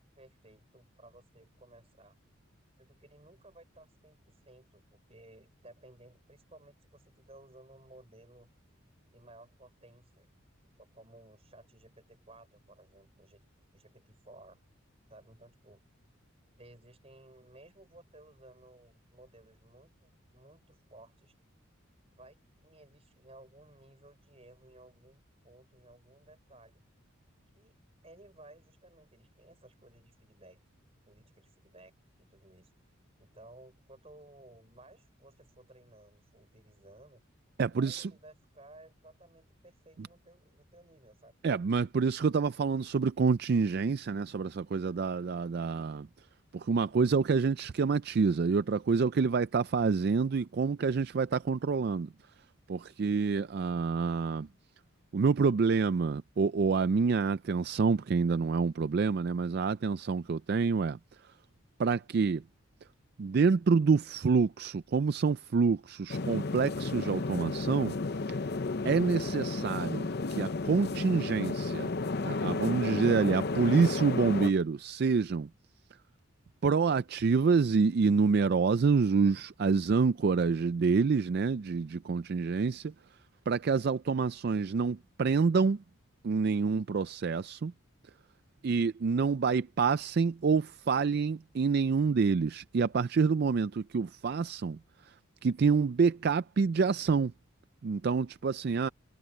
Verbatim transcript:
perfeito para você começar. Porque ele nunca vai estar cem por cento, porque dependendo, principalmente se você estiver usando um modelo de maior potência, como o chat G P T quatro, por exemplo, o G P T quatro, sabe? Então, tipo, existem, mesmo você usando modelos muito, muito fortes, vai sim existir algum nível de erro em algum ponto, em algum detalhe, que ele vai justamente, eles têm essas coisas de feedback, política de feedback e tudo isso. Então, quanto mais você for treinando, for utilizando, é por isso ele vai ficar exatamente perfeito no teu, no teu nível, sabe? É, mas por isso que eu estava falando sobre contingência, né? Sobre essa coisa da, da, da... Porque uma coisa é o que a gente esquematiza e outra coisa é o que ele vai estar tá fazendo e como que a gente vai estar tá controlando. Porque uh, o meu problema, ou, ou a minha atenção, porque ainda não é um problema, né? Mas a atenção que eu tenho é para que dentro do fluxo, como são fluxos complexos de automação, é necessário que a contingência, a, vamos dizer ali, a polícia e o bombeiro sejam proativas e, e numerosas, os, as âncoras deles, né, de, de contingência, para que as automações não prendam em nenhum processo e não bypassem ou falhem em nenhum deles. E a partir do momento que o façam, que tenha um backup de ação. Então, tipo assim, ah,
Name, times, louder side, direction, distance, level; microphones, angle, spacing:
voice 1, 0.2-2.2 2.8-8.5 9.1-10.3 10.8-13.4 13.7-14.6 15.1-15.8 16.6-21.3 22.1-26.9 27.5-27.8 28.0-30.6 31.1-31.9 32.2-32.7 33.2-37.2 37.7-41.4, right 2 dB, 30° right, 5.5 m, -57 dB
voice 2, 37.6-38.1 41.4-46.1 46.5-52.1 52.7-54.5 55.1-61.0 61.8-62.4 63.2-67.9 68.3-68.4 68.8-71.9 72.2-75.5 76.6-82.9 83.5-85.8 86.2-87.7 88.6-94.8 95.4-97.3 97.8-98.9, right 5 dB, 50° right, 0.4 m, -27 dB
sound 1, 66.1-74.5, left 3 dB, 50° left, 0.7 m, -33 dB
head